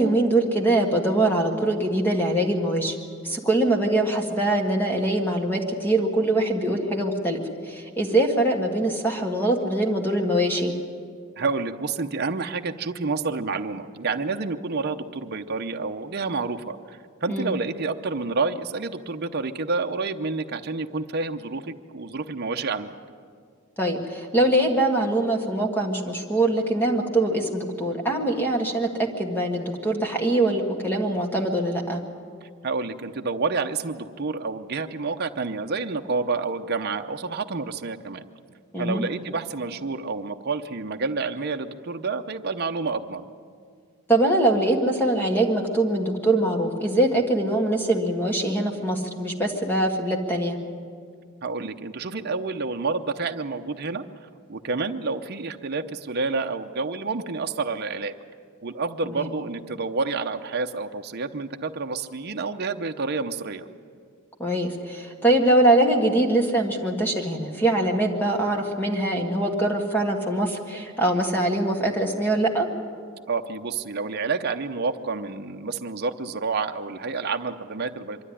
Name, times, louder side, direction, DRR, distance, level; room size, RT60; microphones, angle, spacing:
voice 1, 0.0-2.9 3.2-7.4 7.7-10.7 17.3-17.5 23.8-32.0 38.7-39.0 44.1-50.6 59.0-59.3 64.4-72.7, right 1 dB, 10° left, 1 dB, 1.7 m, -23 dB
voice 2, 11.4-22.9 32.4-38.3 38.8-43.2 51.4-54.0 54.5-58.1 58.6-63.7 73.3-78.2, right 4 dB, 50° right, 5 dB, 0.7 m, -29 dB
24.0 x 12.5 x 9.9 m, 2.1 s
head